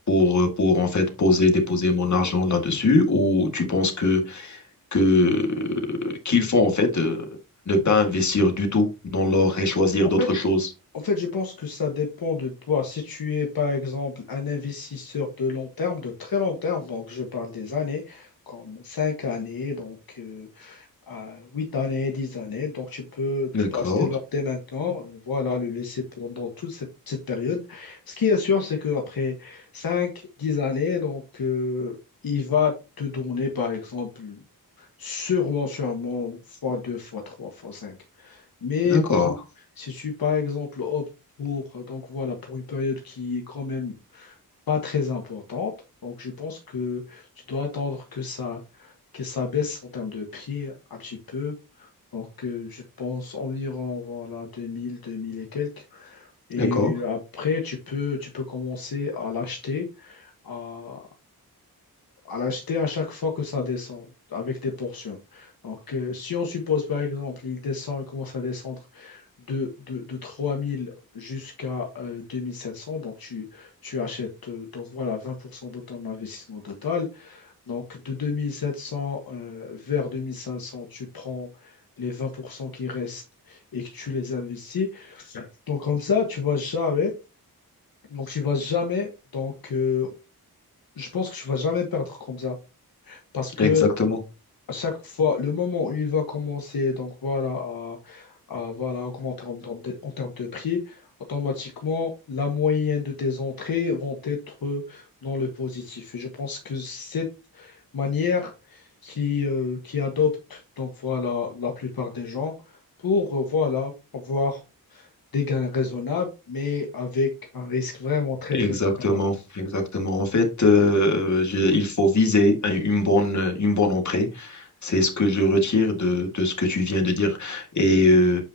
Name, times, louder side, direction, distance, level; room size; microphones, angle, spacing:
voice 1, 0.1-4.6 4.9-7.3 7.7-10.7 23.5-24.1 38.9-39.3 56.6-56.9 93.6-94.2 118.5-128.4, left 2 dB, 50° left, 2.0 m, -21 dB
voice 2, 11.0-30.1 30.4-32.0 32.2-34.4 34.8-39.3 39.8-41.0 41.4-44.4 44.7-45.7 46.0-61.0 62.3-64.0 64.3-87.1 88.1-90.1 91.0-92.5 93.1-93.9 94.7-107.3 107.5-114.6 114.9-115.1 115.3-119.2, left 5 dB, 70° left, 1.6 m, -29 dB
8.9 x 5.0 x 2.9 m
wide cardioid pair, 90°, 37 cm